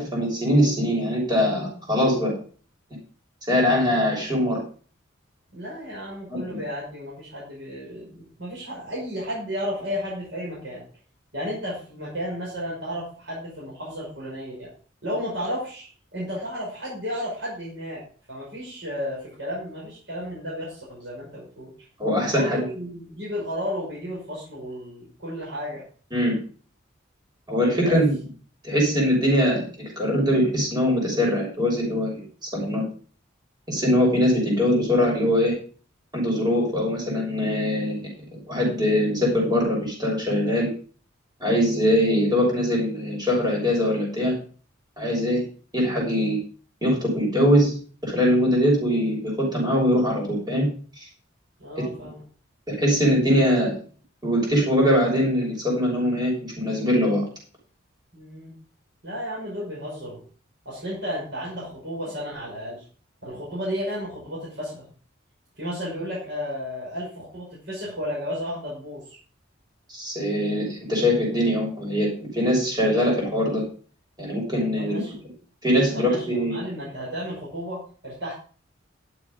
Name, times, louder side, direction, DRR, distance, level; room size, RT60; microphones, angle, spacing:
voice 1, 0.0-2.3 3.5-4.6 6.3-6.4 22.0-22.6 26.1-26.4 27.5-28.1 28.6-29.6 30.0-32.8 33.7-35.5 36.1-38.1 38.5-40.7 41.4-44.4 45.0-45.5 45.7-46.4 46.8-47.8 48.0-50.7 52.7-53.7 54.2-57.2 69.9-73.6 74.2-75.0 75.6-76.6, equal, 20° right, -3 dB, 6.4 m, -22 dB
voice 2, 5.5-10.8 11.3-14.7 15.0-15.9 16.1-18.0 18.3-21.7 22.3-25.8 27.8-27.9 51.6-52.2 58.1-58.5 59.0-60.2 60.6-62.8 63.2-64.8 65.6-69.2 74.8-75.2 75.9-78.3, equal, 65° right, -6 dB, 6.0 m, -33 dB
12.0 x 8.6 x 5.4 m, 0.41 s
head